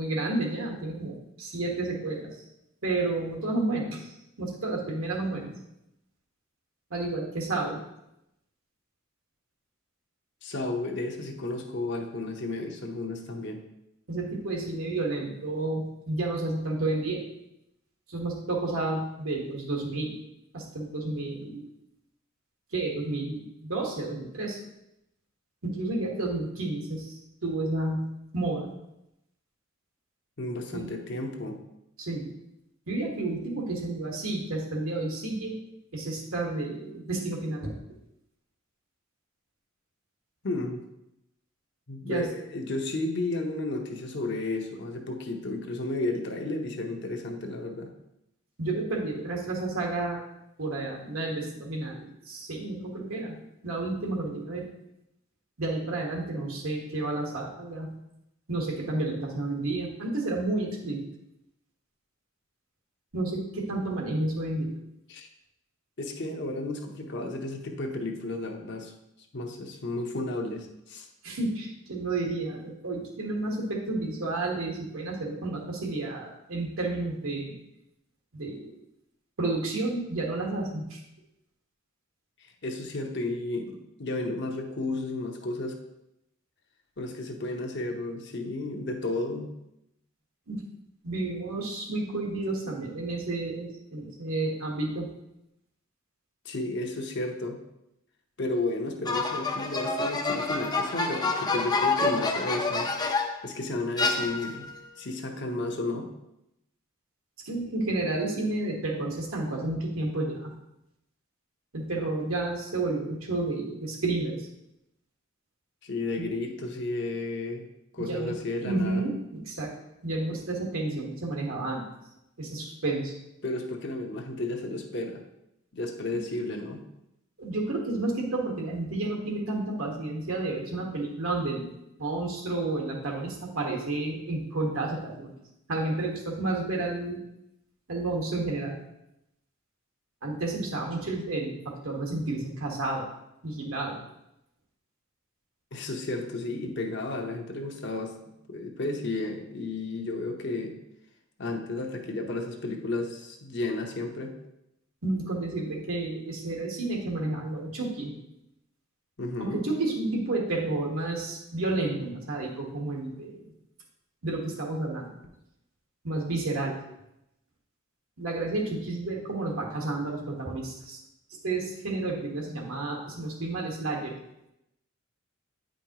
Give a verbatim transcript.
muy grande ya, tiene como siete secuelas, pero todas son buenas, no es que todas las primeras son buenas, al igual que Saw. Saw, de esas sí conozco algunas y me he visto algunas también. Ese tipo de cine violento ya no se hace tanto hoy en día, eso es más que todo cosa de los dos mil hasta el dos mil, ¿qué? dos mil doce, dos mil trece, incluso en el dos mil quince estuvo esa moda. Bastante tiempo. Sí, yo diría que el último que se jugó así, que hasta el día de hoy sigue, es esta de Destino Final. Hmm. Yes. Yo sí vi algunas noticias sobre eso hace poquito, incluso me vi el tráiler y se ve interesante, la verdad. Yo me perdí el resto de esa saga por allá, la del Destino Final cinco creo que era, la última que me ver. De ahí para adelante no sé qué va la saga, no sé qué tan violenta se hoy en día. Antes era muy explícito, no sé qué tanto maneja eso hoy en día. Es que ahora es más complicado hacer ese tipo de películas, la verdad, es más, son muy funables. ¿Quién lo diría? Hoy tienen más efectos visuales y pueden hacerlo con más facilidad en términos de, de producción, ya no las hacen. Eso es cierto, y ya ven más recursos y más cosas con las que se pueden hacer, sí, de todo. Vivimos muy cohibidos también en ese, en ese ámbito. Sí, eso es cierto. Pero bueno, esperemos que los que ya están con la casa, porque yo creo que más de eso es que se van a decir si sacan más o no. Es que en general el cine de terror se estancó hace mucho tiempo ya. El terror ya se volvió mucho de, de screamers. Sí, de gritos y de cosas ya, así de la uh-huh, nada. Exacto, ya no está esa tensión que se manejaba antes, ese suspenso. Pero es porque la misma gente ya se lo espera, ya es predecible, ¿no? Yo creo que es más que todo porque la gente ya no tiene tanta paciencia de ver una película donde el monstruo o el antagonista aparece en contadas ocasiones. A la gente le gusta más ver al, al monstruo en general. Antes se usaba mucho el, el factor de sentirse cazado, vigilado. Eso es cierto, sí, y pegaba, a la gente le gustaba, pues, pues sí, y yo veo que antes la taquilla para esas películas llena siempre. Con decirte que ese era el cine que manejaba Chucky. Uh-huh. Aunque Chucky es un tipo de terror más violento, más sádico, como el de, de lo que estamos hablando, más visceral. La gracia de Chucky es ver cómo nos va cazando a los protagonistas. Este es, género de película se llama, si no estoy mal, Slayer.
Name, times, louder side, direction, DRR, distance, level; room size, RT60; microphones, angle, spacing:
voice 1, 0.0-2.3 2.8-4.1 4.4-5.5 6.9-7.8 14.1-17.3 18.1-20.1 20.5-21.6 22.7-24.6 25.6-28.0 28.3-28.7 30.7-30.9 32.0-32.3 32.9-35.6 35.9-37.7 42.1-42.2 48.6-50.2 50.6-53.3 53.6-54.7 55.6-57.9 58.5-61.0 63.1-64.7 71.2-77.6 78.3-78.7 79.4-81.0 90.5-90.6 91.0-95.1 107.5-110.5 111.7-114.5 116.2-116.3 118.0-118.3 118.6-119.7 120.0-121.8 122.4-123.1 127.4-131.7 132.0-135.3 135.7-137.2 137.9-138.8 140.2-143.0 143.4-144.0 155.0-158.1 159.4-163.5 164.2-165.1 166.0-166.8 168.2-171.0 171.4-174.1, right 2 dB, 80° right, 0 dB, 1.5 m, -31 dB
voice 2, 10.4-13.6 30.4-31.6 40.4-40.8 41.9-47.9 65.1-65.3 66.0-68.9 69.3-71.1 82.6-85.8 87.0-89.5 96.4-97.6 98.4-102.9 103.4-104.7 105.0-106.1 115.8-117.7 117.9-119.0 120.3-120.4 123.4-125.2 125.7-126.9 145.7-150.7 151.4-154.3 159.2-159.6, left 2 dB, 55° left, 3 dB, 0.9 m, -33 dB
Violin Abuse, 99.1-103.5 104.0-104.7, left 3 dB, 20° left, 0.5 m, -28 dB
9.1 x 5.2 x 3.0 m, 0.84 s
head